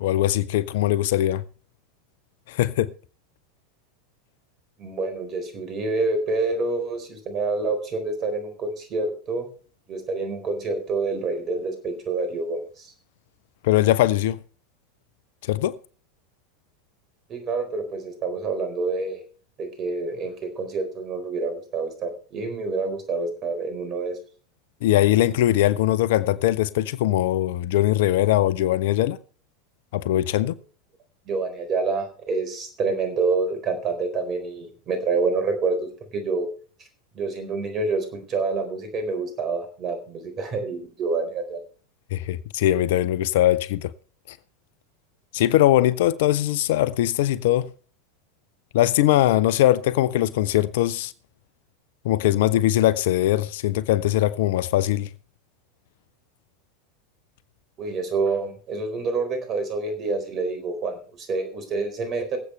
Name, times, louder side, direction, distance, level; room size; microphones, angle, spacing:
voice 1, 0.0-1.4 2.5-2.9 13.6-14.4 15.4-15.8 24.8-29.2 29.9-30.5 42.1-43.9 45.3-47.7 48.7-51.1 52.0-55.1, left 14 dB, 65° left, 0.7 m, -21 dB
voice 2, 4.8-9.5 9.9-12.9 17.3-19.2 19.6-24.2 31.3-36.5 37.1-41.6 57.8-62.4, right 3 dB, 35° right, 4.3 m, -27 dB
24.0 x 8.1 x 3.3 m
hypercardioid pair, 90°, 0 cm